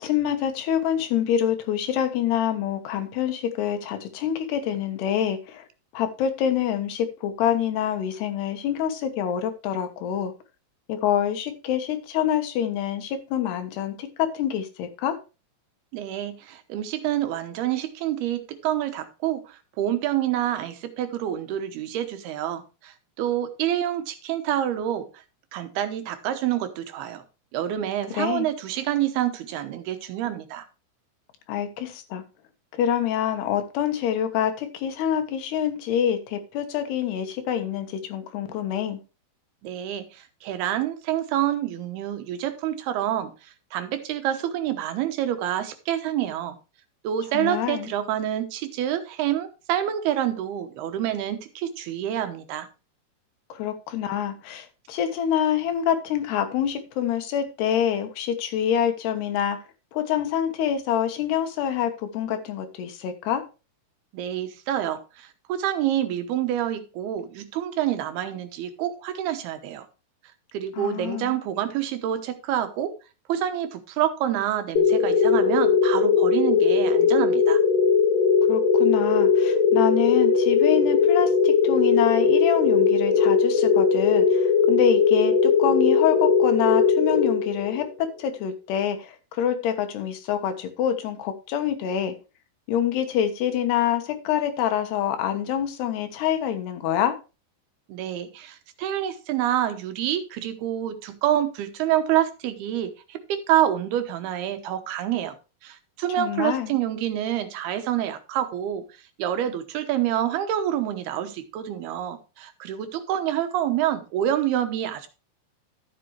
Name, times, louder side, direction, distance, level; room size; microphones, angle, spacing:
voice 1, 0.0-5.6 5.9-10.3 10.9-15.2 28.1-28.5 31.5-32.2 32.7-39.0 47.3-47.9 53.5-59.6 59.9-63.4 70.8-71.4 78.5-92.1 92.7-97.1 106.2-106.8, left 9 dB, 85° left, 3.3 m, -26 dB
voice 2, 15.9-25.1 25.5-27.2 27.5-30.7 39.6-46.6 47.0-52.7 64.1-69.9 70.5-72.9 73.3-77.6 97.9-105.4 105.6-108.8 109.2-115.1, right 11 dB, 80° right, 3.0 m, -27 dB
sound 1, 74.8-87.9, left 5 dB, 65° left, 2.7 m, -19 dB
12.5 x 7.7 x 3.2 m
omnidirectional pair, 4.6 m